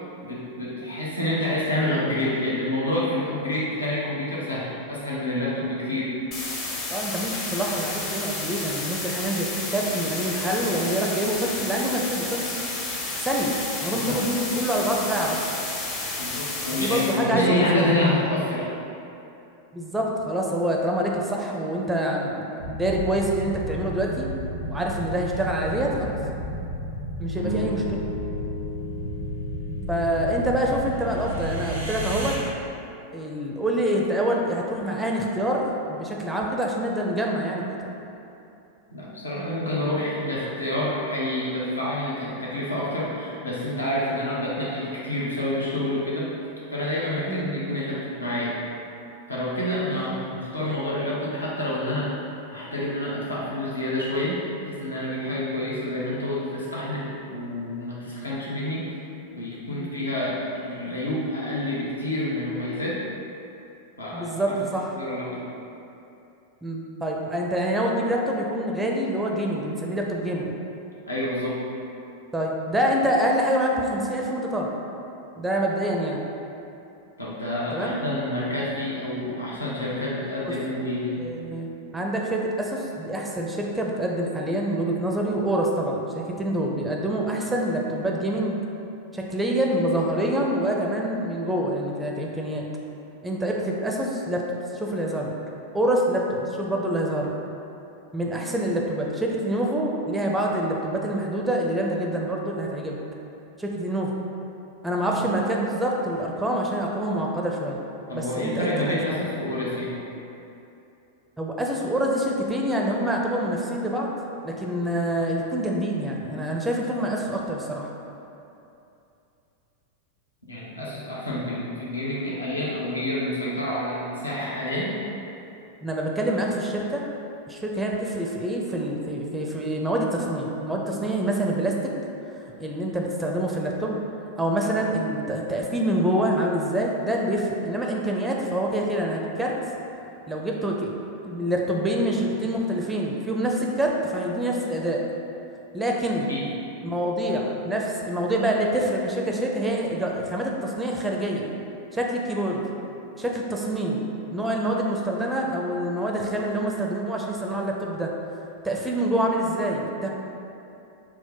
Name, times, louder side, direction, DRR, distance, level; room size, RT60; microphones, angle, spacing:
voice 1, 0.2-6.2 13.9-14.2 16.2-18.7 38.9-46.3 46.7-48.5 49.3-52.1 52.5-58.9 59.3-63.0 64.0-64.6 65.0-65.5 71.1-71.6 77.2-81.2 105.1-105.2 108.1-110.0 120.4-125.0 146.3-146.4, left 1 dB, 80° left, -6 dB, 0.8 m, -28 dB
sound 1, 6.3-17.2, left 2 dB, 35° left, 0.7 m, -31 dB
voice 2, 6.9-12.5 13.2-13.5 13.8-15.4 16.7-17.9 19.7-24.3 24.6-26.2 27.2-28.0 29.9-32.4 33.1-37.9 47.3-47.5 49.9-50.1 59.7-59.9 64.1-64.9 66.6-70.5 72.3-74.7 75.4-76.2 77.7-78.0 80.5-80.6 81.1-88.6 89.1-92.7 93.2-95.3 95.7-97.3 98.1-103.0 103.6-104.2 104.8-107.8 108.1-109.2 111.4-114.1 114.4-117.9 121.3-121.4 125.8-127.0 127.5-131.9 132.6-134.0 134.4-139.5 140.3-140.9 141.3-145.0 145.7-146.3 146.8-151.5 151.9-152.6 153.2-154.0 154.3-158.1 158.6-160.1, right 1 dB, 10° right, -2 dB, 0.4 m, -26 dB
sound 2, 22.6-32.4, equal, 85° right, 0.7 m, -32 dB
sound 3, 27.3-31.8, equal, 65° left, 1.3 m, -35 dB
4.5 x 2.0 x 3.8 m, 2.8 s
figure-of-eight pair, 90°, 0 cm